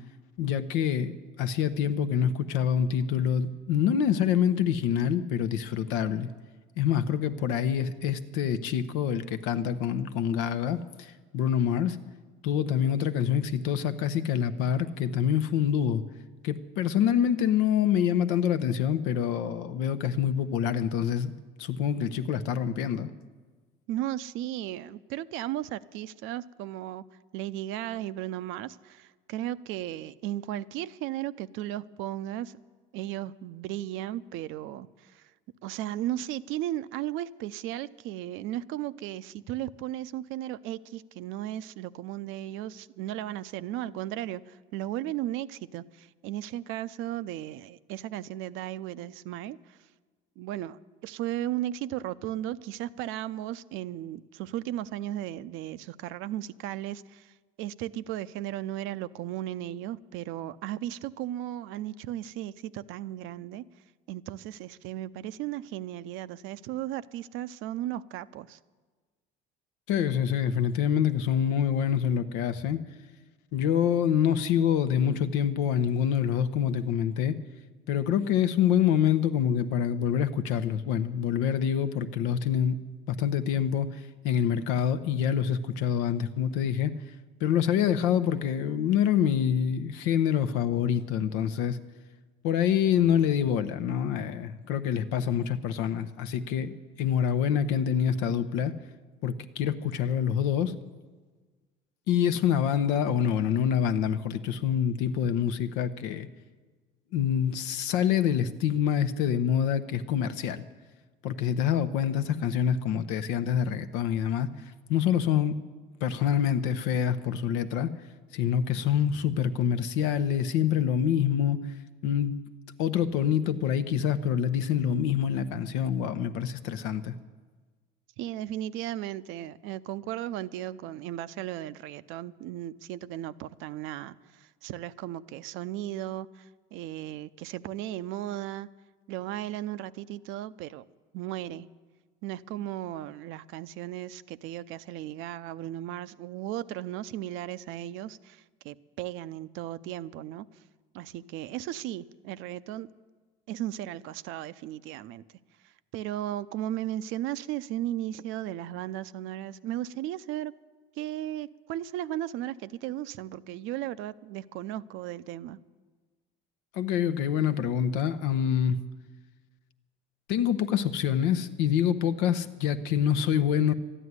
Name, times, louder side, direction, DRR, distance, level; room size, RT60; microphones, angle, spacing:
voice 1, 0.4-6.3 6.8-12.0 12.4-16.0 16.4-21.3 21.6-23.1 69.9-72.8 73.5-77.3 77.9-82.8 83.1-86.9 87.4-91.8 92.4-96.7 97.0-98.7 99.2-100.7 102.1-106.3 107.1-110.6 111.2-114.5 114.9-115.6 116.0-117.9 118.3-121.6 122.0-122.4 122.8-127.1 166.7-168.8 170.3-173.7, left 9 dB, 85° left, 11 dB, 0.8 m, -26 dB
voice 2, 23.9-27.0 27.3-32.5 32.9-35.3 35.6-49.8 50.4-63.7 64.1-68.6 128.2-138.7 139.1-140.8 141.1-141.7 142.2-150.5 150.9-152.9 153.5-155.2 155.6-160.5 161.0-165.6, right 13 dB, 75° right, 14 dB, 0.6 m, -35 dB
12.5 x 11.0 x 9.5 m, 1.4 s
supercardioid pair, 95°, 21 cm